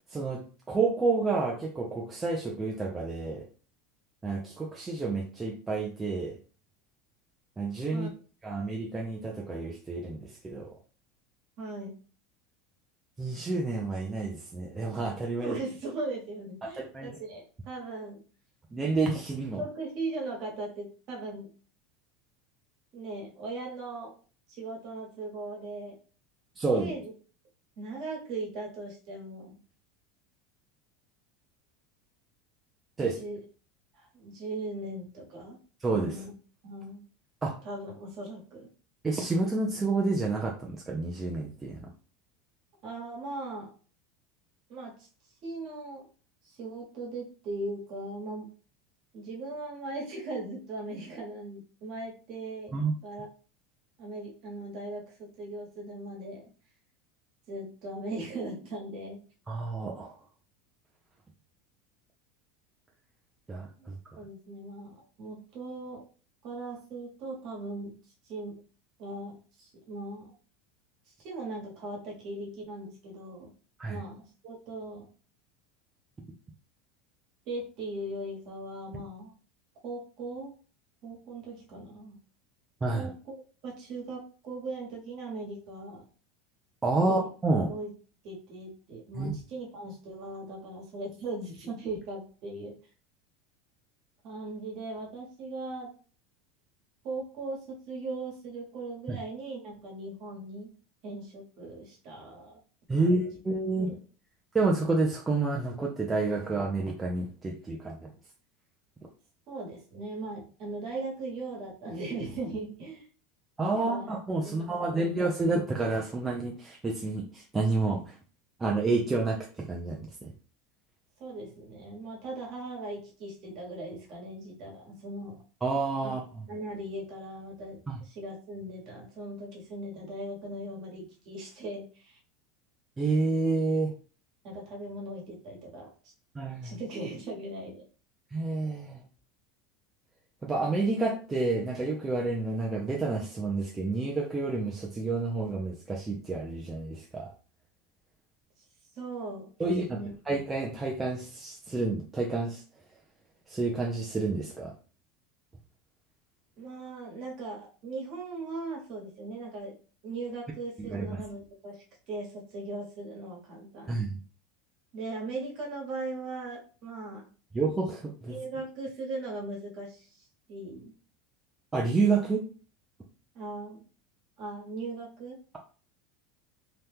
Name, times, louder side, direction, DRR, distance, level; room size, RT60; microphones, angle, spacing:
voice 1, 0.1-3.5 4.2-6.4 7.6-8.1 8.4-10.7 13.2-15.6 16.8-17.1 18.7-19.6 26.6-26.9 33.0-33.2 35.8-36.2 37.4-37.5 39.0-41.9 52.7-52.9 59.5-60.1 63.5-63.9 73.8-74.0 82.8-83.1 86.8-87.7 89.1-89.3 99.1-99.2 102.9-103.9 104.5-108.1 113.6-118.1 118.6-120.3 125.6-126.4 127.9-128.0 133.0-133.9 136.3-136.7 138.3-139.0 140.4-147.3 149.6-150.0 150.3-152.6 153.5-154.7 160.8-161.1 163.9-164.2 167.5-168.4 171.7-172.5, right 3 dB, 10° right, -1 dB, 0.4 m, -29 dB
voice 2, 11.6-11.9 15.4-18.2 19.6-21.5 22.9-24.2 24.5-26.0 26.7-27.1 27.8-29.6 33.0-33.4 33.9-35.6 35.9-36.3 36.6-37.0 37.6-38.7 42.8-43.7 44.7-45.1 45.4-46.1 46.4-48.5 49.1-52.7 53.0-53.3 54.0-56.5 57.5-59.2 63.8-63.9 64.2-66.0 66.4-67.9 68.2-68.6 69.0-70.3 71.2-73.5 73.9-75.1 77.4-79.3 79.8-80.5 81.0-82.2 82.9-86.0 86.9-87.3 87.7-87.9 88.2-92.8 94.2-95.9 97.0-100.7 101.0-102.6 103.0-103.3 103.7-104.0 109.5-113.1 113.7-114.1 114.4-115.5 121.2-125.4 126.0-126.1 126.5-132.2 134.4-135.9 136.6-137.8 148.9-150.1 156.6-159.8 160.0-164.0 164.9-167.3 168.3-170.9 173.3-173.8 174.4-175.4, right 2 dB, 45° right, -2 dB, 1.2 m, -39 dB
2.8 x 2.2 x 3.4 m, 0.38 s
supercardioid pair, 155°, 0 cm